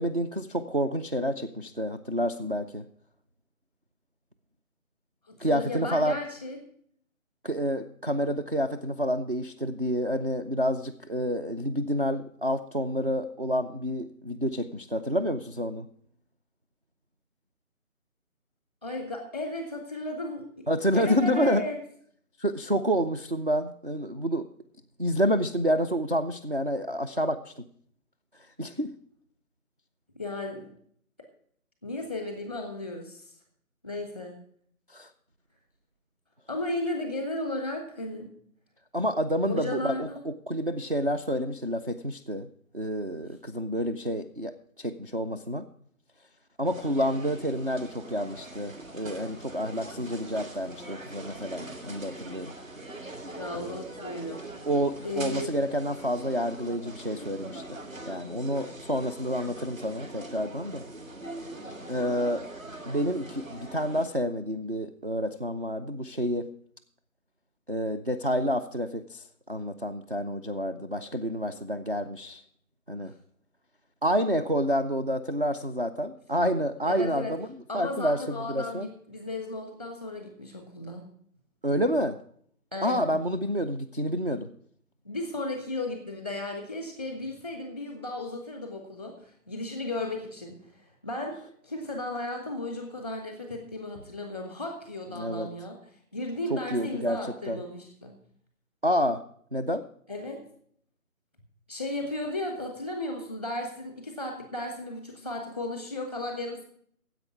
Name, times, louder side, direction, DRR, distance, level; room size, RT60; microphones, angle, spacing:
voice 1, 0.0-2.8 5.4-6.2 7.4-15.9 20.7-21.6 22.4-24.4 25.0-27.7 28.6-28.9 34.9-35.1 38.9-42.5 42.7-45.6 46.6-52.5 54.7-57.8 58.1-60.8 61.9-62.4 62.9-66.5 67.7-72.4 72.9-73.1 74.0-77.5 77.7-78.9 81.6-82.2 82.8-84.5 95.2-95.5 96.5-97.2 97.5-97.6 98.8-99.2 99.5-99.8, equal, 40° right, 10 dB, 0.4 m, -29 dB
voice 2, 5.3-6.6 18.8-20.7 20.9-21.8 30.2-30.7 31.8-33.3 33.8-34.4 36.5-38.3 39.4-40.2 53.4-54.7 55.0-55.5 76.8-77.3 77.7-81.0 82.7-83.1 85.0-91.4 91.6-95.8 96.1-98.1 100.1-100.4 101.7-106.6, left 2 dB, 10° right, 5 dB, 0.8 m, -35 dB
sound 1, 46.6-64.1, right 2 dB, 65° right, 2.1 m, -42 dB
10.0 x 7.9 x 8.2 m, 0.63 s
figure-of-eight pair, 150°, 43 cm